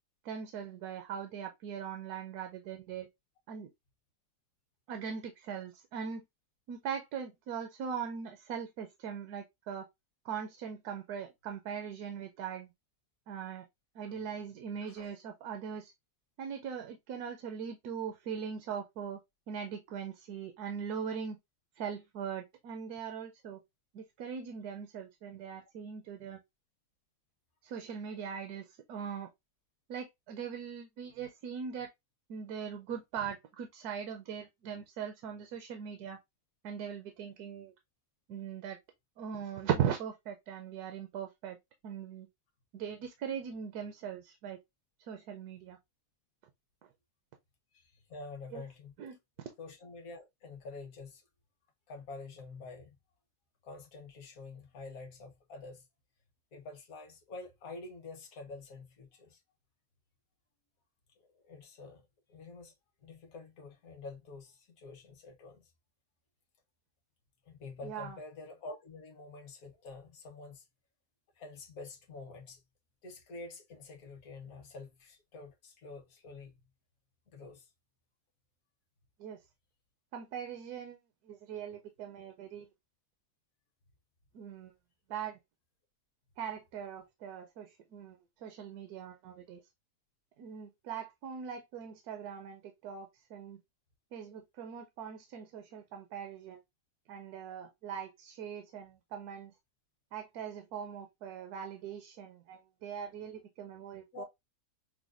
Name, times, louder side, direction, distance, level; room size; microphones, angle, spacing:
voice 1, 0.2-3.1 3.5-3.7 4.9-6.2 6.7-9.9 10.2-12.7 13.3-13.7 13.9-15.9 16.4-19.2 19.5-21.4 21.8-23.6 23.9-26.4 27.6-29.3 29.9-31.9 32.3-36.2 36.6-37.7 38.3-38.8 39.2-41.6 41.8-42.3 42.7-44.6 45.1-45.8 48.5-48.6 49.0-49.2 67.8-68.2 79.2-79.4 80.1-81.0 81.2-82.7 84.3-84.7 85.1-85.4 86.4-89.6 90.4-93.6 94.1-96.6 97.1-99.5 100.1-104.2, right 7 dB, 75° right, 1.1 m, -40 dB
voice 2, 14.8-15.1 47.7-48.9 49.6-51.2 51.9-52.9 53.6-55.8 56.5-59.4 61.3-62.0 62.3-62.7 63.0-65.7 67.5-70.6 71.4-72.6 73.0-76.6 77.3-77.7 104.1-104.2, left 3 dB, 65° left, 1.4 m, -47 dB
6.0 x 2.2 x 2.4 m
omnidirectional pair, 1.7 m